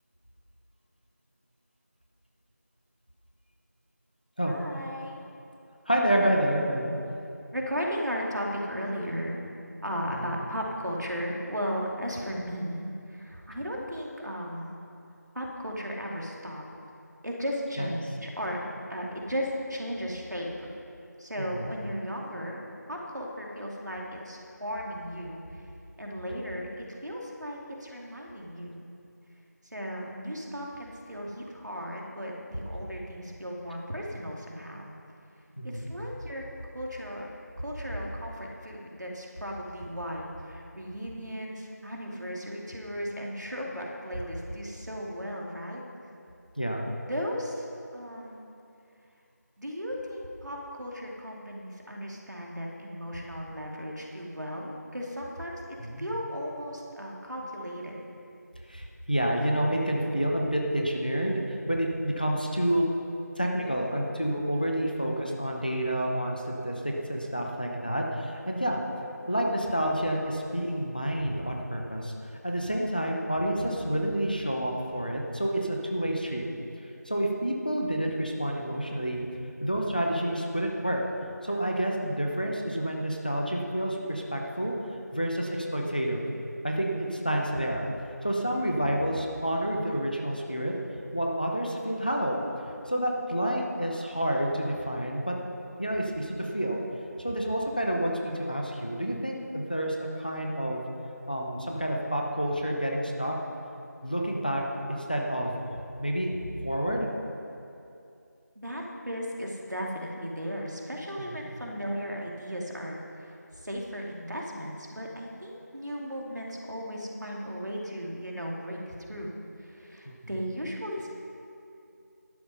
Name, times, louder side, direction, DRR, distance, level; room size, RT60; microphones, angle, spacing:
voice 1, 4.4-5.2 5.9-6.2 7.5-9.4 9.8-14.8 15.3-16.6 17.2-18.6 18.9-20.7 21.2-22.6 22.9-25.6 26.0-28.8 29.7-34.9 35.7-36.4 36.7-37.3 37.6-45.8 47.0-47.6 47.9-48.5 49.6-57.9 108.6-121.1, equal, 75° right, -1 dB, 2.5 m, -36 dB
voice 2, 5.9-7.0 10.1-10.3 17.8-17.9 21.4-21.7 35.6-35.9 46.6-46.9 55.8-56.1 58.7-62.9 63.3-68.8 69.3-72.1 72.4-76.5 77.0-79.2 79.6-81.0 81.4-84.7 85.1-86.3 86.6-87.9 88.2-90.7 91.1-92.4 92.9-95.4 95.8-96.8 97.2-100.9 101.3-103.4 104.0-104.6 104.9-105.6 106.0-106.3 106.6-107.1 111.2-111.4 120.1-120.2, equal, 30° left, 1 dB, 0.9 m, -29 dB
11.5 x 8.9 x 5.6 m, 2.6 s
figure-of-eight pair, 180°, 10 cm